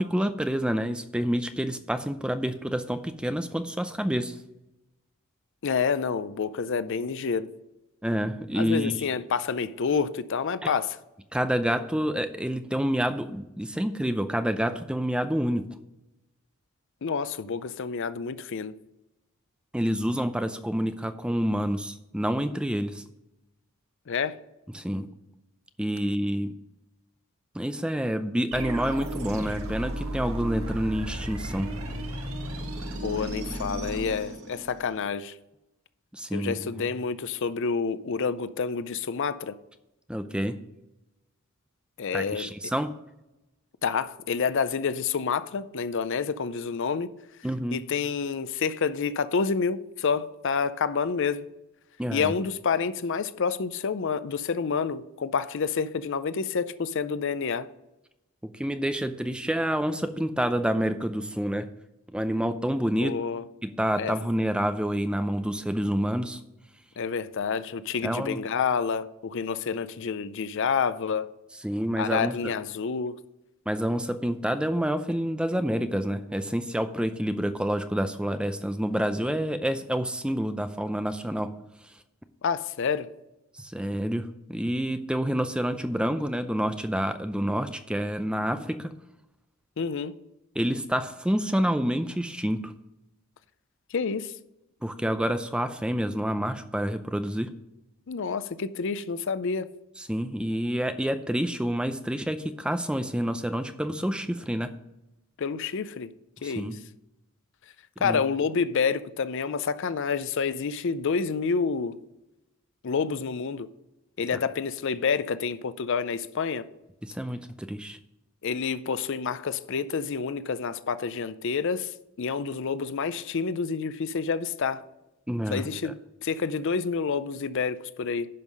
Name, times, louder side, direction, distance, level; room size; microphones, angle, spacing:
voice 1, 0.0-4.4 8.0-9.1 10.6-10.7 11.3-15.7 19.7-23.0 24.7-25.1 25.8-26.5 27.6-31.7 36.1-36.6 40.1-40.6 42.1-42.9 47.4-47.8 52.0-52.3 58.4-61.7 62.1-63.2 63.6-66.4 68.0-68.4 71.6-72.5 73.7-81.5 83.6-88.9 90.6-92.7 94.8-97.5 100.0-104.7 106.4-106.8 108.0-108.2 117.0-118.0 125.3-125.9, equal, 5° right, 0.5 m, -28 dB
voice 2, 5.6-7.5 8.6-11.0 17.0-18.7 24.1-24.4 33.0-35.3 36.3-39.5 42.0-42.5 43.8-47.1 47.7-51.5 52.1-57.7 63.0-63.4 64.0-64.1 67.0-71.3 72.0-73.1 82.4-83.1 89.8-90.1 93.9-94.3 98.1-99.7 105.4-106.1 106.4-106.8 108.0-112.0 112.8-113.7 114.2-116.6 118.4-121.9 122.2-124.8 125.5-128.3, left 5 dB, 60° left, 0.5 m, -28 dB
sound 1, 28.5-35.0, right 1 dB, 80° right, 1.6 m, -34 dB
11.0 x 5.6 x 5.3 m
head